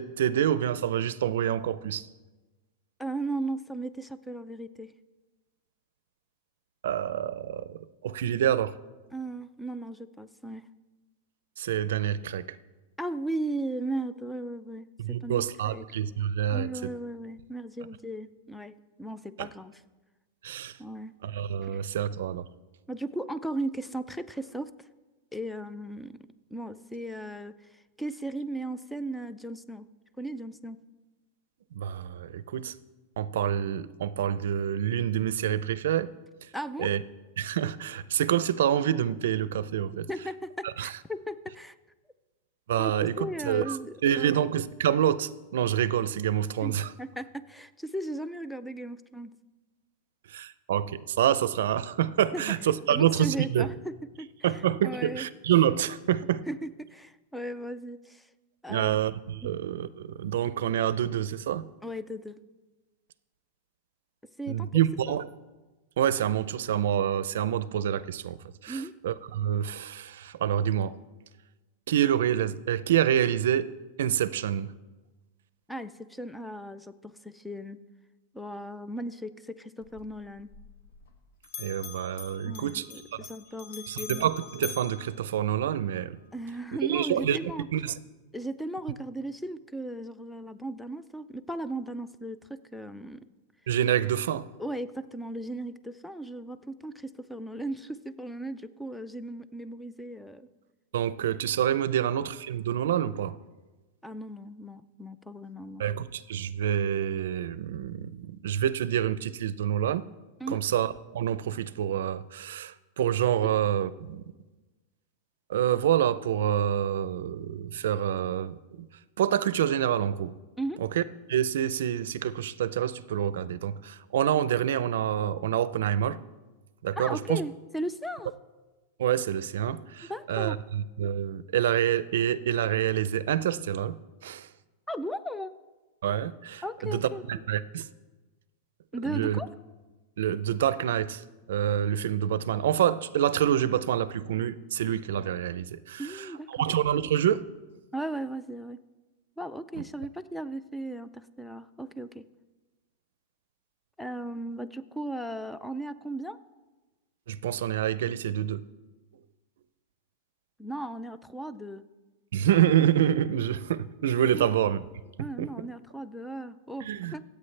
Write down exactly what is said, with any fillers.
t'aider ou bien ça va juste t'embrouiller encore plus? Ah non, non, ça m'est échappé la vérité. Euh, aucune idée alors. Ah, non, non, je passe, ouais. C'est Daniel Craig. Ah oui, merde, ouais, ouais, ouais. C'est Beau Daniel gosse là, avec Craig. les yeux verts, Ouais, ouais, et cetera. ouais, ouais. Merde, j'ai oublié. Ouais, bon, c'est pas grave. Ouais. Euh, c'est à toi alors. Bah, du coup, encore une question très, très soft. Et euh, bon, c'est euh, quelle série met en scène euh, Jon Snow? Tu connais Jon Snow? Bah écoute, on parle, on parle de l'une de mes séries préférées. Ah bon? Et c'est comme si tu as envie de me payer le café, en fait. Bah, tu Bah écoute, sais, euh, euh, c'est euh, évident que c'est Camelot. Non, je rigole, c'est Game of Thrones. tu sais, j'ai jamais regardé Game of Thrones. Ok, ça, ça sera, ça sera C'est un notre autre sujet, ça. sujet. Ok, Ouais. je note. Ouais, vas-y. Euh, Euh, euh, donc, on est à deux deux, c'est ça? ouais, deux, deux. C'est ton tour, c'est ça? Dis-moi. Ouais, c'est à mon tour, c'est à moi, euh, c'est à moi de poser la question, en fait. Mhm. Euh, euh, alors, dis-moi, qui est le réalis- euh, qui a réalisé Inception? Ah, Inception, ah, j'adore ce film. Ouah, magnifique, c'est Christopher Nolan. Et euh, bah, écoute, Ouais, j'adore le je savais film. pas que tu étais fan de Christopher Nolan, mais les Non, gens, j'ai les gens qui tellement, connaissent. j'ai tellement regardé le film que, genre, la, la bande-annonce, là, mais pas la bande-annonce, le truc. euh, Le générique de fin. Ouais, exactement, le générique de fin, je vois tout le temps Christopher Nolan, Christopher Nolan, du coup, euh, j'ai mémo- mémorisé. euh, Donc, euh, tu saurais me dire un autre film de Nolan ou pas? Ah non, non, non, non, pas vraiment, non. Bah, écoute, je vais, je vais te dire une petite liste de Nolan. Comme Mhm. ça, on en profite pour, euh, pour genre, euh, euh, voilà, pour euh, faire, euh, pour ta culture générale en gros. Mhm. Ok? Et c'est, c'est, si quelque chose t'intéresse, tu peux le regarder. Donc, on a en dernier, on a, on a Oppenheimer. Ah, D'accord? Je ok, pense. c'est le sien, Ouais, c'est le sien. Euh, d'accord. euh, elle a, ré- et- elle a réalisé Interstellar. Ah bon? Ouais. Ok, The ok. Dark Knight. De, de Le, quoi? le- The Dark Knight, euh, le film de Batman. Enfin, la trilogie Batman la plus connue, c'est lui qui l'avait réalisé. Hmm, On d'accord. retourne à notre jeu. Ouais, ouais, vas-y, ouais. Wow, ok, je savais pas qu'il avait fait Interstellar. Ok, ok. Euh, bah, du coup, euh, on est à combien? Je pense qu'on est à égalité de deux. Non, on est à trois deux. je, je voulais t'avoir. mais- Ah, non, on est à trois deux. Ah, oh.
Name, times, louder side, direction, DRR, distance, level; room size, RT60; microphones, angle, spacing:
voice 1, 0.0-2.1 6.8-8.7 11.6-12.5 15.0-16.7 19.4-19.5 20.4-20.8 21.2-22.5 31.7-32.7 33.2-36.1 36.8-37.0 37.4-40.1 40.6-40.9 42.7-43.8 44.0-46.9 50.3-53.7 54.4-56.4 58.7-61.6 64.5-65.3 66.0-68.4 68.6-71.0 71.9-73.7 74.0-74.7 81.6-82.9 83.9-86.2 86.9-88.0 93.7-94.5 100.9-103.4 105.8-110.0 110.5-114.2 115.5-118.9 119.2-120.3 120.8-121.0 121.3-126.2 126.8-127.4 129.0-134.0 134.2-134.5 136.0-137.9 139.0-139.4 140.2-147.4 157.3-158.6 162.3-164.8 165.2-165.5 166.8-167.1, right 10 dB, 85° right, 16 dB, 0.5 m, -27 dB
voice 2, 3.0-4.9 9.1-10.7 13.0-15.8 16.5-19.7 20.8-21.1 21.7-21.8 22.9-24.7 25.3-26.2 26.5-29.9 30.2-30.8 36.5-36.9 40.1-41.8 42.8-44.4 46.6-49.3 52.3-52.4 52.9-54.3 54.8-55.3 56.5-58.3 58.6-59.0 59.4-59.5 61.8-62.4 64.4-64.7 65.1-65.2 68.7-68.9 75.7-77.8 78.3-80.5 82.4-84.3 86.3-87.7 88.3-93.2 94.6-100.5 104.0-105.8 110.4-110.6 120.6-120.8 127.0-128.3 130.1-130.6 134.9-135.6 136.6-137.2 138.9-139.5 146.0-146.7 147.9-148.8 149.4-152.2 154.0-156.4 160.6-161.9 164.3-164.5 165.2-167.2, right 1 dB, ahead, 13 dB, 0.4 m, -36 dB
Bell, 79.8-81.2 81.4-85.9, left 6 dB, 80° left, 1.5 m, -44 dB
25.0 x 8.4 x 3.3 m, 1.2 s
supercardioid pair, 170°, 0 cm